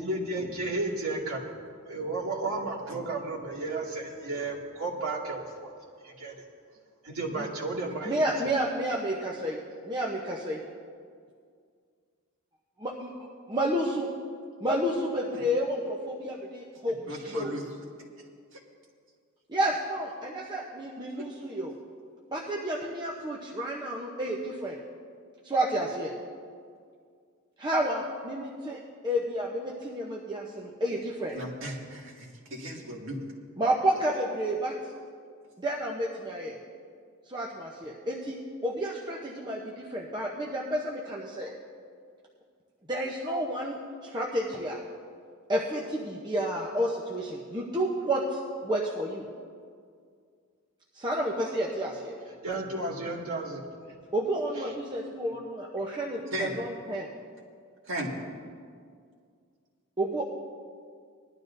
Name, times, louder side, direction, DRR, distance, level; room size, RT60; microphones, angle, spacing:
voice 1, 0.0-1.5 1.9-5.7 6.0-6.4 7.0-8.2 52.4-53.6, right 2 dB, 85° right, -4 dB, 2.2 m, -33 dB
voice 2, 8.0-9.6 9.8-10.6 12.8-13.1 13.5-14.1 14.6-17.5 19.5-21.7 22.3-24.8 25.4-26.1 27.6-31.4 33.6-34.7 35.6-36.6 37.3-38.4 38.6-41.5 42.9-43.8 44.0-44.8 45.5-49.3 50.9-52.1 54.1-57.1 60.0-60.2, right 1 dB, 20° right, -3 dB, 0.8 m, -30 dB
voice 3, 17.1-17.7 21.2-21.3 31.3-33.2 56.3-56.6 57.9-58.2, equal, 60° right, -2 dB, 2.1 m, -36 dB
20.5 x 12.0 x 2.6 m, 2.1 s
head